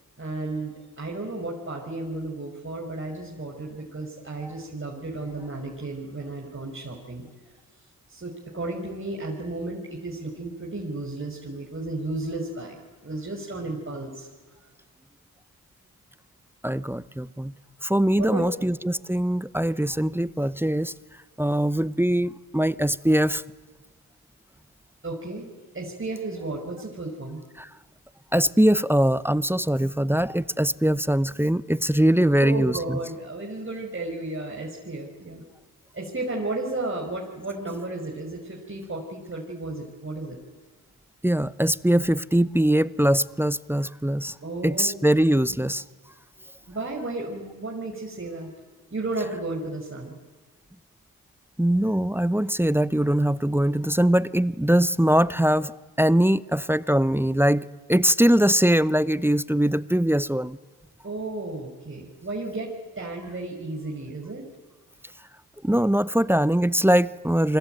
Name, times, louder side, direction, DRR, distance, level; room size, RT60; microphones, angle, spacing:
voice 1, 0.2-7.3 8.1-14.3 18.1-18.4 25.0-27.4 32.4-35.5 35.9-40.4 44.4-45.0 45.3-45.6 46.7-48.5 48.9-50.1 61.0-64.4, right 2 dB, 35° right, -1 dB, 5.8 m, -33 dB
voice 2, 16.6-17.5 17.8-20.9 21.4-23.4 27.6-27.7 28.3-33.0 41.2-44.4 44.6-45.8 51.6-60.6 65.6-67.6, right 1 dB, 5° right, 17 dB, 0.9 m, -22 dB
28.5 x 21.0 x 9.3 m, 1.3 s
supercardioid pair, 50°, 37 cm